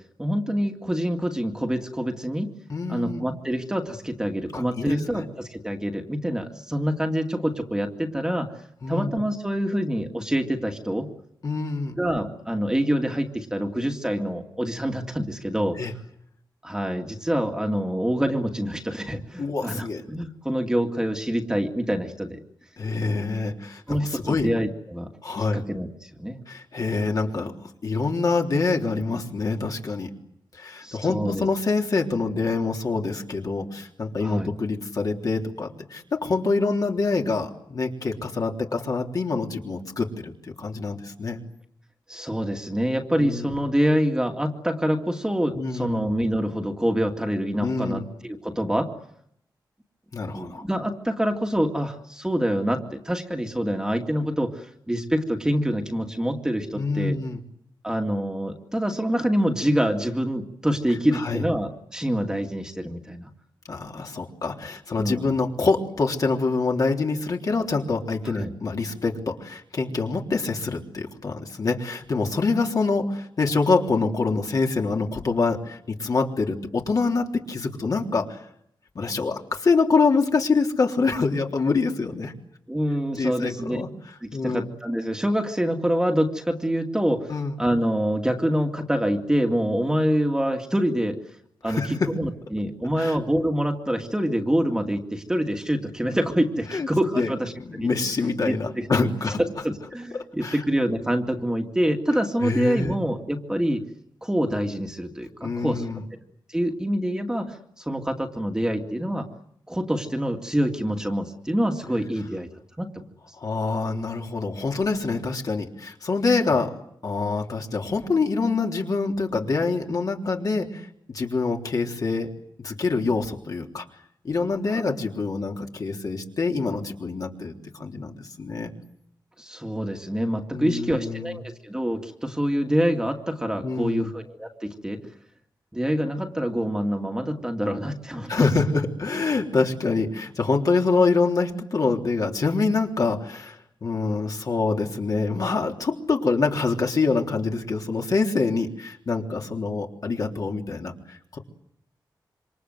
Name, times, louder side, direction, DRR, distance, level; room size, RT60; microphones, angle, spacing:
voice 1, 0.2-2.5 2.9-8.5 8.9-11.1 11.9-15.8 16.6-22.4 23.9-25.1 25.5-26.4 30.8-31.5 34.2-34.5 42.1-48.9 50.3-57.1 57.8-63.3 65.0-65.3 68.3-68.5 82.7-83.8 84.2-87.3 87.6-91.2 91.6-91.8 92.2-97.9 98.5-98.9 99.4-103.8 104.2-105.9 106.5-109.3 109.7-112.5 112.8-113.0 124.7-124.8 129.4-135.0 135.7-138.4, equal, 10° right, 3 dB, 2.3 m, -26 dB
voice 2, 2.7-3.2 4.5-5.2 8.8-9.2 11.4-12.0 15.8-15.9 19.4-20.0 22.8-24.5 25.2-25.6 26.5-27.5 27.8-30.1 30.5-41.4 43.2-43.5 45.5-46.0 47.6-48.0 50.1-50.6 56.8-57.4 61.1-61.4 63.7-78.4 79.0-82.3 83.2-83.9 84.3-84.6 87.3-87.6 91.6-92.1 93.0-93.2 96.7-96.9 97.1-97.3 97.6-99.4 100.4-100.6 102.4-103.0 105.4-106.0 113.3-116.8 117.0-122.3 122.6-123.8 124.2-128.7 130.5-131.4 133.6-134.1 138.3-151.4, left 4 dB, 50° left, 1 dB, 3.6 m, -25 dB
27.0 x 26.0 x 8.0 m, 0.72 s
wide cardioid pair, 165°, 8 cm